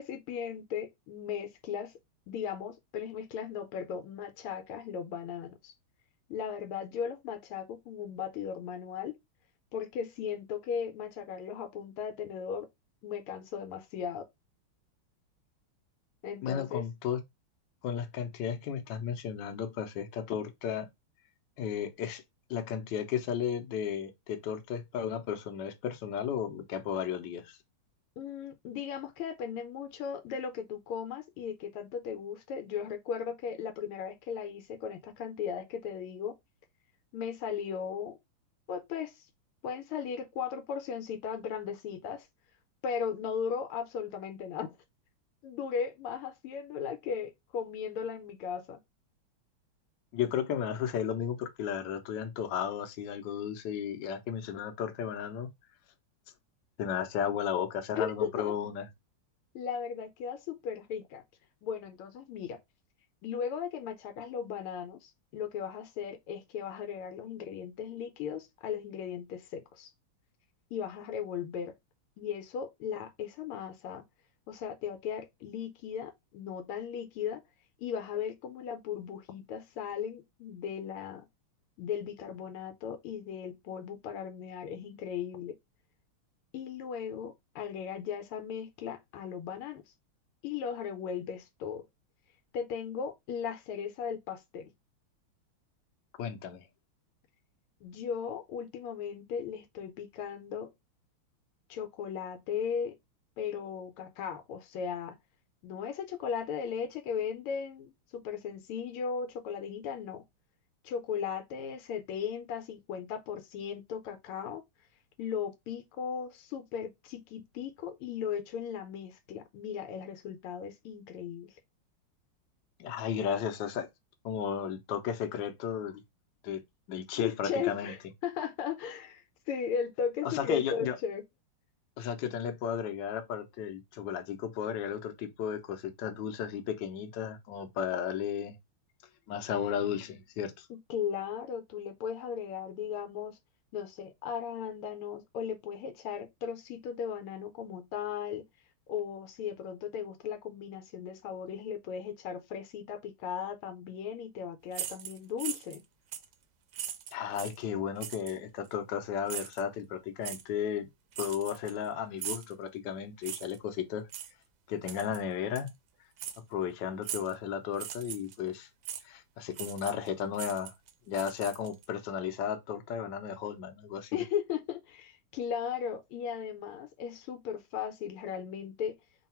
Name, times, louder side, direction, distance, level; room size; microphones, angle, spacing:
voice 1, 0.0-1.9 2.3-5.7 6.3-9.1 9.7-12.7 13.0-14.3 16.2-16.9 28.2-36.4 37.1-38.2 38.7-39.3 39.6-42.3 42.8-44.7 45.4-48.8 57.9-58.6 59.5-61.2 61.6-62.6 63.2-69.9 70.7-71.7 72.2-74.0 74.5-77.4 77.8-81.3 81.8-85.6 86.5-89.8 90.4-91.9 92.5-94.7 97.8-100.7 101.7-103.0 103.4-105.2 105.6-110.2 110.8-114.6 115.2-121.5 127.1-131.2 140.7-143.4 143.7-148.4 148.9-155.8 174.1-179.0, left 7 dB, 85° left, 1.5 m, -37 dB
voice 2, 16.4-17.2 17.8-20.9 21.6-22.2 22.5-27.6 50.1-55.5 56.8-58.8 96.2-96.6 122.8-123.9 124.2-126.0 126.4-126.6 126.9-127.9 130.2-131.0 132.0-138.6 139.3-140.7 157.1-160.9 161.2-164.1 164.7-165.7 166.4-168.7 169.0-170.7 171.1-174.2, left 8 dB, 65° left, 1.2 m, -34 dB
sound 1, 154.7-155.8 156.1-156.3 156.7-157.6 158.0-158.4 159.3-159.6 160.2-160.4 161.1-161.9 162.2-162.5 163.2-163.6 164.1-164.3 164.9-165.2 165.6-165.7 166.2-166.4 167.0-167.3 167.7-168.3 168.8-169.0 169.5-170.1 170.3-171.8, right 10 dB, 70° right, 1.1 m, -39 dB
3.7 x 2.3 x 4.2 m
omnidirectional pair, 2.4 m